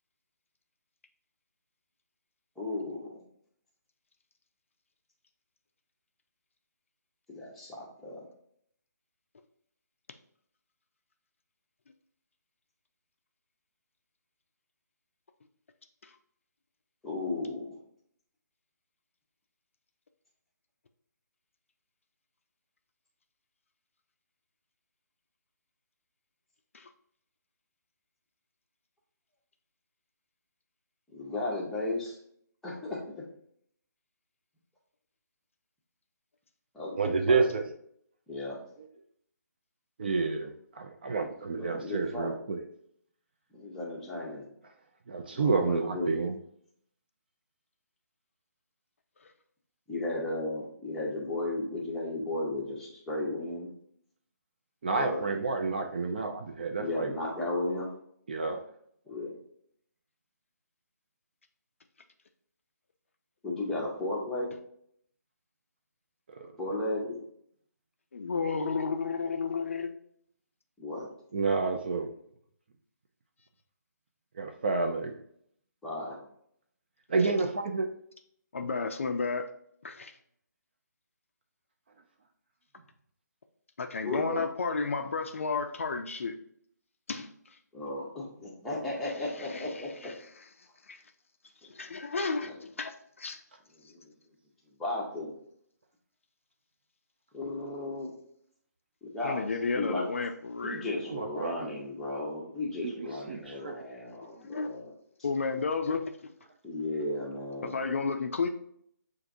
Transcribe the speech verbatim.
Ooh, get that socked up. Ooh. You got it, base. Okay. Went the distance. Yeah. Yeah. I, I want to come downstairs real quick. He's entertaining. Got two of them locked in. You had uh, you had your boy. Would you have your boy with just straight win? No, I had Frank Martin knocking him out. I just had that yeah, fight. Knock out with him. Yeah. Yeah. But you got a four play? Four leg? What? No, it's a. I got a five leg. Five. They gave me a fight. My bad, swim back. I can't go on that party in my breast enlarged target shit. Oh. Vodka. I'm gonna get the end of the win for real. He just running, bro. He just running around, bro. Who, Mendoza? Yeah, man. That's how you gonna look in Cleveland?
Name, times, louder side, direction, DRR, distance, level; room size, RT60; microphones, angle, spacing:
voice 1, 2.6-3.2 7.3-8.3 17.0-17.8 31.1-32.2 32.6-33.1 36.7-37.5 38.3-38.6 41.6-42.4 43.5-44.5 45.3-46.1 49.9-53.7 54.9-55.4 56.8-57.9 59.1-59.4 63.4-64.5 66.6-67.2 70.8-71.1 75.8-76.2 84.0-84.4 87.7-90.1 92.5-92.6 93.8-94.1 94.8-95.3 97.3-98.1 99.0-99.4 99.7-100.1 100.6-104.9 106.6-107.8, left 2 dB, 5° left, -6 dB, 0.6 m, -34 dB
voice 2, 37.0-37.6 40.0-42.6 45.1-46.4 54.8-57.1 58.3-58.7 66.3-66.5 71.3-72.1 74.3-75.2 77.1-77.9 101.1-101.7 102.8-103.7, right 4 dB, 35° right, 5 dB, 0.3 m, -29 dB
voice 3, 68.1-69.9 78.5-79.5 79.8-80.1 83.8-86.4 87.1-87.3 89.4-89.7 90.0-90.1 90.9-91.0 91.7-93.4 99.2-100.9 104.4-104.8 105.2-106.3 107.7-108.5, left 4 dB, 45° left, 6 dB, 0.4 m, -32 dB
6.6 x 2.5 x 2.5 m, 0.68 s
figure-of-eight pair, 145°, 10 cm